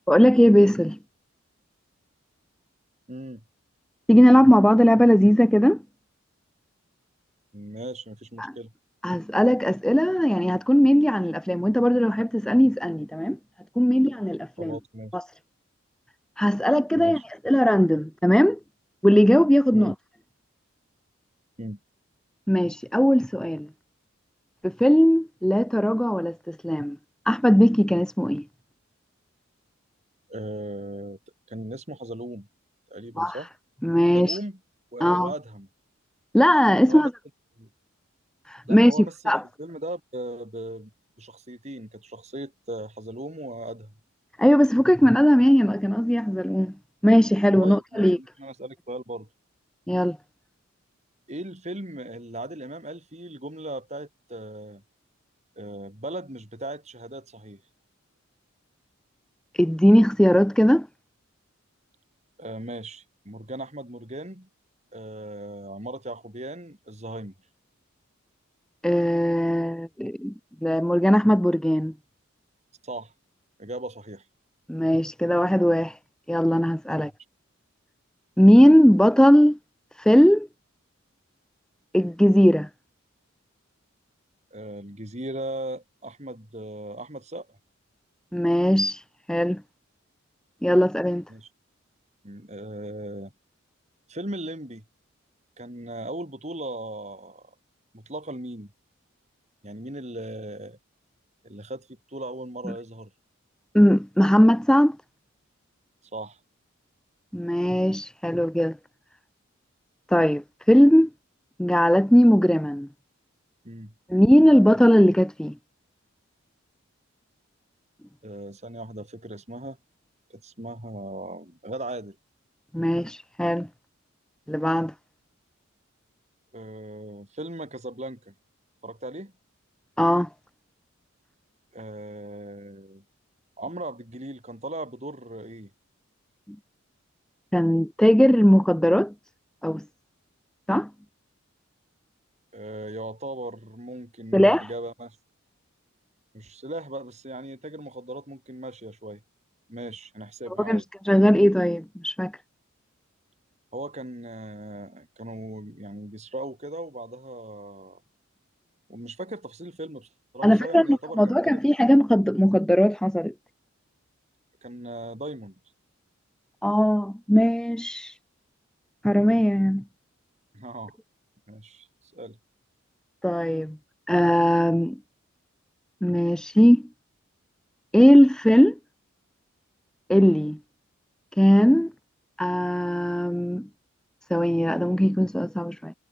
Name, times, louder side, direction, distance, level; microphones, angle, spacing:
voice 1, 0.1-1.0 4.1-5.8 8.4-8.5 9.0-13.4 13.8-14.8 15.1-15.2 16.4-18.6 19.0-19.9 22.5-23.7 24.6-27.0 27.3-28.4 33.2-33.4 33.8-34.4 35.0-35.3 36.3-37.1 38.5-38.9 39.3-39.4 44.4-46.7 47.0-48.2 49.9-50.2 59.6-60.9 68.8-70.3 70.6-71.9 74.7-75.9 76.3-77.1 78.4-79.6 80.0-80.5 81.9-82.7 88.3-89.0 89.3-89.6 90.6-91.2 103.7-105.0 107.3-108.8 110.1-111.1 111.6-112.9 114.1-115.5 122.7-123.7 124.5-124.9 130.0-130.3 137.5-139.1 139.6-139.8 140.7-140.9 144.3-144.7 150.7-150.8 151.1-152.3 160.4-163.3 166.6-168.1 169.0-169.8 173.2-173.8 174.1-175.0 176.0-176.8 177.9-178.7 180.1-180.6 181.4-181.9 182.4-183.7 184.3-185.9, equal, 5° left, 0.5 m, -19 dB
voice 2, 3.1-3.4 7.5-8.7 14.6-15.1 16.9-17.2 19.7-19.9 21.6-21.8 30.3-31.2 31.5-32.5 32.9-33.5 34.1-34.6 34.9-35.7 36.8-37.1 37.6-37.7 38.7-39.3 39.6-40.9 41.2-43.9 47.6-49.3 51.3-54.8 55.6-57.6 62.4-64.5 64.9-67.3 72.8-73.1 73.6-74.2 77.0-77.1 84.5-87.5 91.3-91.5 92.2-93.3 94.1-94.8 95.6-97.5 97.9-98.7 99.6-100.8 101.4-103.1 106.1-106.4 113.6-113.9 118.2-119.8 120.3-122.2 126.5-128.3 128.8-129.3 131.7-133.0 133.6-135.7 142.5-145.2 146.3-149.2 149.7-150.8 153.7-158.0 158.9-160.1 160.3-161.4 164.6-165.6 170.5-171.0 171.5-171.9 172.1-172.4, right 1 dB, 30° right, 4.1 m, -37 dB
head